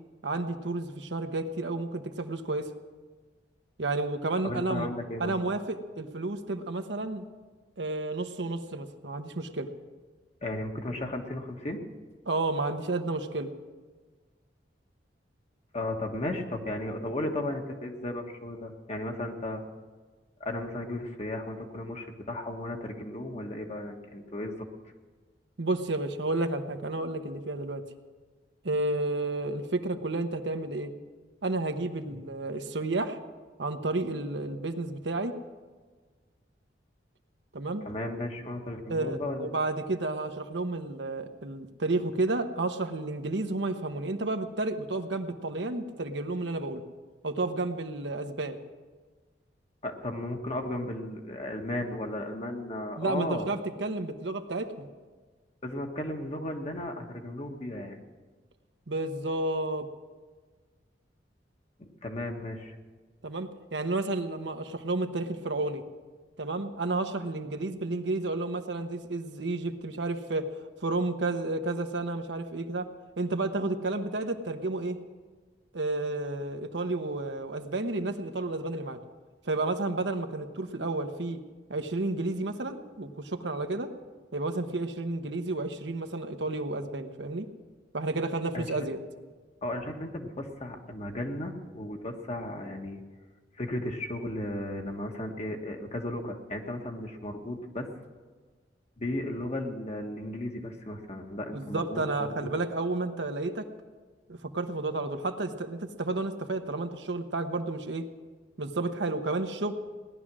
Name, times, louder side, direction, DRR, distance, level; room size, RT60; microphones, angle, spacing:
voice 1, 0.2-2.7 3.8-4.9 5.2-7.2 7.8-9.7 12.3-13.5 25.6-27.8 28.6-30.9 31.4-33.2 33.6-35.3 37.5-37.8 38.9-46.8 47.2-48.6 53.0-54.9 58.9-59.9 63.2-65.8 66.4-70.4 70.8-72.9 73.2-75.0 75.7-79.0 79.4-81.4 81.7-83.9 84.3-87.5 87.9-89.0 101.5-103.6 104.5-108.0 108.6-109.7, right 2 dB, 75° right, 7 dB, 1.0 m, -31 dB
voice 2, 4.4-5.3 10.4-11.8 15.7-19.6 20.4-24.7 32.1-32.2 37.8-39.5 49.8-53.5 55.6-58.0 61.8-62.7 88.5-88.7 89.6-93.0 93.6-97.9 99.0-102.5, left 1 dB, 40° left, 3 dB, 1.5 m, -35 dB
18.0 x 11.0 x 6.2 m, 1.4 s
head